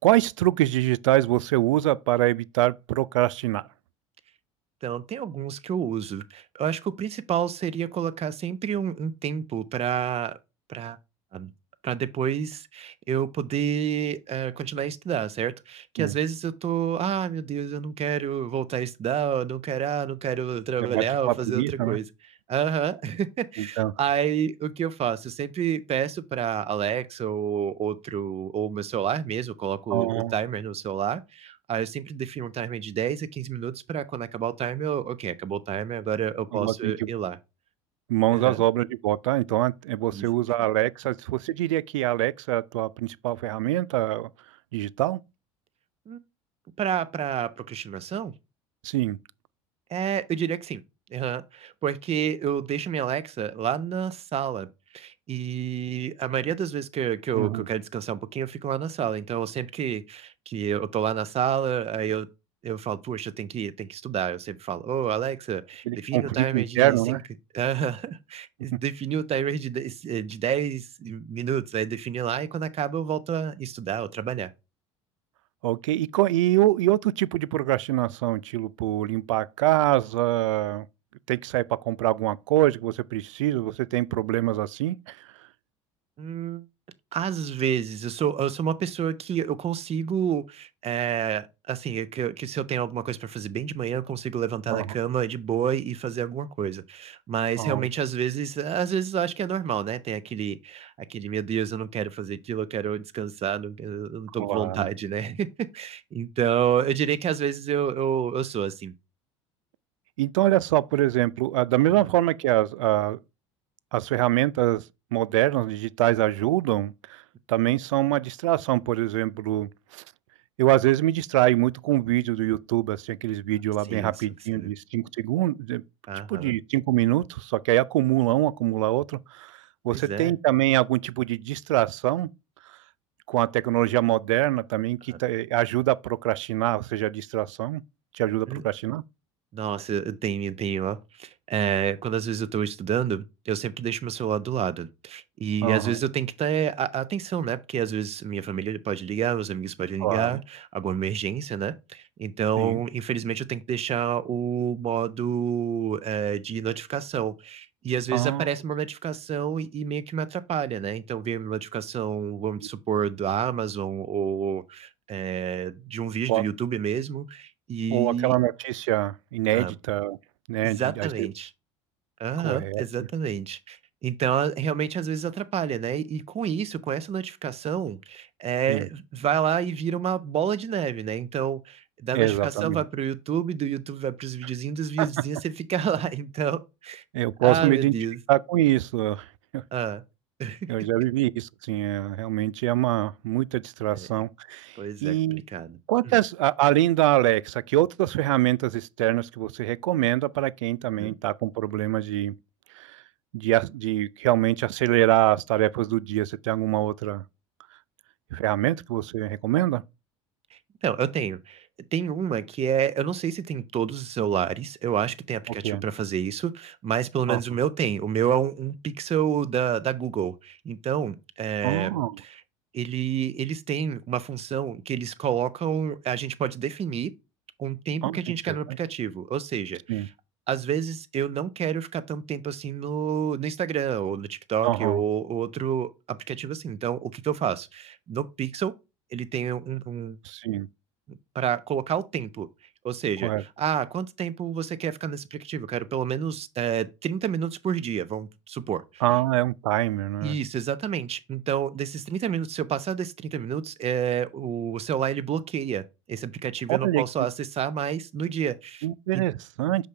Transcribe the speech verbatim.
Quais truques digitais você usa para evitar procrastinar? Então, tem alguns que eu uso. Eu acho que o principal seria colocar sempre um um tempo para para para depois eu poder, eh, continuar a estudar, certo? Que às Hum. vezes eu tô: "Ah, meu Deus, eu não quero voltar a estudar, eu não quero, ah, não quero Você bate trabalhar ou aquela fazer outra preguiça, né? coisa". Aham. Então, Aí, o que eu faço? Eu sempre peço para Alexa ou outro ou meu celular mesmo, eu coloco o o ó, timer no celular. Aí eu sempre defino um timer de dez a quinze minutos para quando acabar o timer eu: "Ok, acabou o timer, agora eu agora posso tem que ir lá". mãos às Aham. obras de volta. Ah, então é é você Isso. usa a Alexa. Você diria que a Alexa é a tua principal ferramenta digital? Hum, pra pra procrastinação? Sim. É, eu diria que sim. Aham. Porque eu deixo minha Alexa lá na sala, e a maioria das vezes que eu que eu que eu Aham. quero descansar um pouquinho, eu fico lá na sala. Então sempre que que eu tô lá na sala, aí eu eu falo: "Puxa, eu tenho que tenho que estudar". Eu sempre falo: "Ô Alexa, Aquele define o conflito timer de interno, né? cinco". Aham. Define o timer de dez eh, de dez minutos, aí define lá e quando acaba eu volto a estudar ou trabalhar. Ok. E co e o e outro tipo de procrastinação, tipo limpar a casa, ter que sair para comprar alguma coisa que você precisa, você tem problemas assim? Hum, às vezes, eu sou eu sou uma pessoa que eu consigo, eh, assim, é que eu que se eu tenho alguma coisa pra fazer bem de manhã, eu consigo levantar da Aham. cama de boa e fazer alguma coisa. Mas Aham. realmente, às vezes às vezes eu acho que é normal, né, tem aquele aquele: "Meu Deus, eu não quero fazer aquilo, eu quero descansar, não eu eu não tô com Claro. vontade", né. Então, eu diria que às vezes eu eu eu sou assim. Então olha só, por exemplo, ah, da mesma Hum, forma que as a as ferramentas modernas digitais ajudam, também são uma distração. Por exemplo, eu às vezes me distraio muito com vídeo do YouTube, assim, aqueles vídeos lá bem sim, sim, rapidinho sim. de cinco segundos, de tipo Aham. de cinco minutos, só que aí acumula um, acumula outro. Você Pois tem é. também algum tipo de distração com a tecnologia moderna também que ta eh, ajuda a procrastinar, ou seja, a distração te ajuda a Hum. procrastinar? Nossa, eu tenho, eu tenho, ó. Eh, quando às vezes eu estou estudando, eu sempre deixo meu celular do lado. E às vezes Aham, eu tenho que ter a atenção, né, porque às vezes minha família pode ligar, meus amigos podem ligar, claro, alguma emergência, né. sim. Então, infelizmente eu tenho que deixar o modo, eh, de notificação. E às vezes Ah, aparece uma notificação e e meio que me atrapalha, né. Então vem uma notificação, vamos supor, da Amazon ou, eh, de um vídeo do ou YouTube mesmo, ou aquela e notícia hã. inédita, né, de às vezes Exatamente. Aham, correto. exatamente. Então, a realmente, às vezes atrapalha, né. E com isso, com essa notificação, eh, Sim, vai lá e vira uma bola de neve, né. Então, da notificação vai exatamente. para o YouTube, do YouTube vai para os videozinhos, dos videozinhos você fica lá, então Eu posso ah, me meu Deus. identificar com isso. Hã. Eu já vivi isso, sim, é realmente é uma muita É, distração. pois é, E complicado. Hum. quantas a além da Alexa, que outras ferramentas externas que você recomenda para quem também Hum. está com problemas de de a de realmente acelerar as tarefas do dia? Você tem alguma outra ferramenta que você recomenda? Não, eu tenho. Tem uma que é eu não sei se tem em todos os celulares, eu acho que tem Qual que aplicativo é? para fazer isso, mas pelo menos o Aham. meu tem. O meu é um um Pixel da da Google. Então, eh, Ah, ele eles têm uma função que eles colocam a gente pode definir um tempo ah, que a que gente quer no interessante. aplicativo. Ou seja, Sim. às vezes eu não quero ficar tanto tempo assim no no Instagram ou no TikTok ou Aham. ou outro aplicativo assim. Então, o que que eu faço? No Pixel, ele tem um um Sim, para colocar o tempo, ou seja: correto. "Ah, quanto tempo você quer ficar nesse aplicativo? Eu quero pelo menos, eh, trinta minutos por dia", vamos supor. Ah, é um timer, né. Isso, exatamente. Então, desses trinta minutos, se eu passar desses trinta minutos, eh, o celular ele bloqueia esse aplicativo e eu não Olha posso que acessar mais no dia. interessante.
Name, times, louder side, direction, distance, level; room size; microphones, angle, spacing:
voice 1, 0.0-3.6 16.0-16.1 20.8-22.0 23.6-23.9 29.9-30.3 36.5-37.1 38.1-44.3 44.7-45.2 48.8-49.2 57.3-57.7 65.9-67.2 75.6-80.9 81.3-85.2 94.7-94.9 97.6-97.9 104.4-104.9 110.2-113.2 113.9-114.8 115.1-117.2 117.5-120.0 120.6-125.8 126.3-129.5 129.8-132.3 133.3-137.8 138.1-139.0 145.6-146.0 150.0-150.3 152.6-152.8 158.1-158.5 166.3-166.4 167.9-170.2 170.5-171.3 172.4-172.8 178.7-178.9 182.1-182.8 185.0-185.1 187.1-187.9 188.3-189.3 189.5-189.6 190.7-195.4 195.9-202.3 202.8-202.9 203.3-207.2 208.3-209.8 215.6-215.8 217.3-217.4 221.6-222.2 228.0-228.8 229.9-230.1 234.6-235.0 240.2-240.7 243.2-243.4 249.0-250.4 256.7-257.0 258.8-259.9, right 16 dB, 80° right, 0.4 m, -24 dB
voice 2, 4.8-10.4 10.7-11.0 11.3-11.5 11.8-22.0 22.5-37.4 38.3-38.6 40.1-40.3 46.1-46.2 46.8-48.3 49.9-50.8 51.1-54.7 54.9-62.3 62.6-67.2 67.5-74.5 86.2-86.6 87.1-108.9 123.9-124.3 124.5-124.7 126.1-126.6 129.9-130.3 135.1-135.2 138.5-138.6 139.5-168.4 169.5-169.7 170.6-171.5 172.2-187.0 187.4-188.2 189.7-190.0 190.4-190.6 193.9-194.2 194.8-195.2 195.5-195.8 196.1-196.2 201.0-201.1 210.5-211.7 211.9-222.4 222.7-227.1 227.6-230.1 230.5-238.7 239.1-240.2 241.1-242.5 242.8-249.0 250.2-255.8 256.1-258.9 259.1-259.2, right 9 dB, 40° right, 0.9 m, -29 dB
6.7 x 5.1 x 3.2 m
hypercardioid pair, 75°, 16 cm